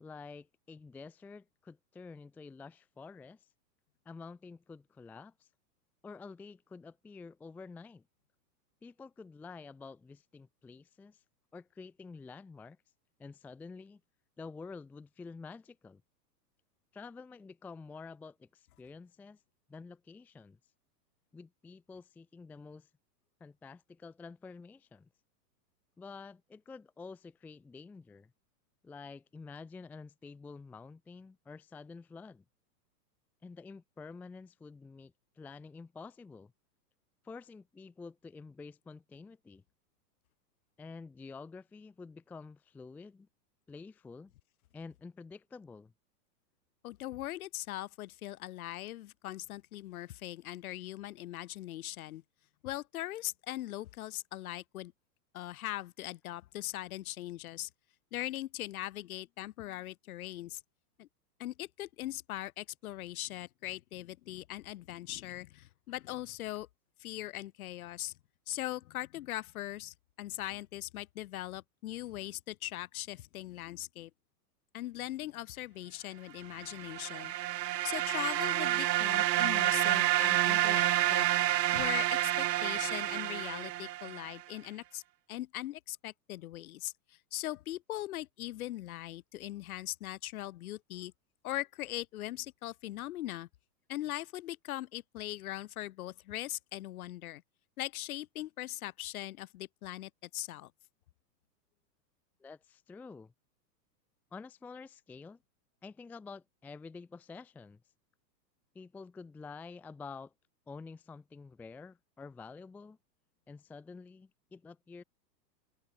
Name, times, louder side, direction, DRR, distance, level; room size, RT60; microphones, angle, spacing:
voice 1, 0.0-3.5 4.1-5.5 6.0-8.0 8.8-11.2 11.5-12.8 13.2-14.0 14.4-16.0 16.9-19.4 19.7-20.6 21.3-22.9 23.4-25.1 26.0-28.3 28.8-32.4 33.4-36.5 37.2-39.6 40.8-43.3 43.7-44.3 44.7-45.9 102.4-103.3 104.3-105.4 105.8-107.8 108.7-110.3 110.7-113.0 113.5-115.0, left 4 dB, 5° left, 0.6 m, -49 dB
voice 2, 46.8-52.2 52.6-54.9 55.3-57.7 58.1-60.6 61.0-61.1 61.4-66.7 67.0-68.1 68.5-74.1 74.7-77.3 77.8-81.3 81.7-85.0 85.3-91.1 91.4-93.5 93.9-97.4 97.8-100.7, left 15 dB, 55° left, 3.6 m, -40 dB
sound 1, 76.6-84.3, right 15 dB, 75° right, 0.8 m, -29 dB
open air
hypercardioid pair, 155°, 50 cm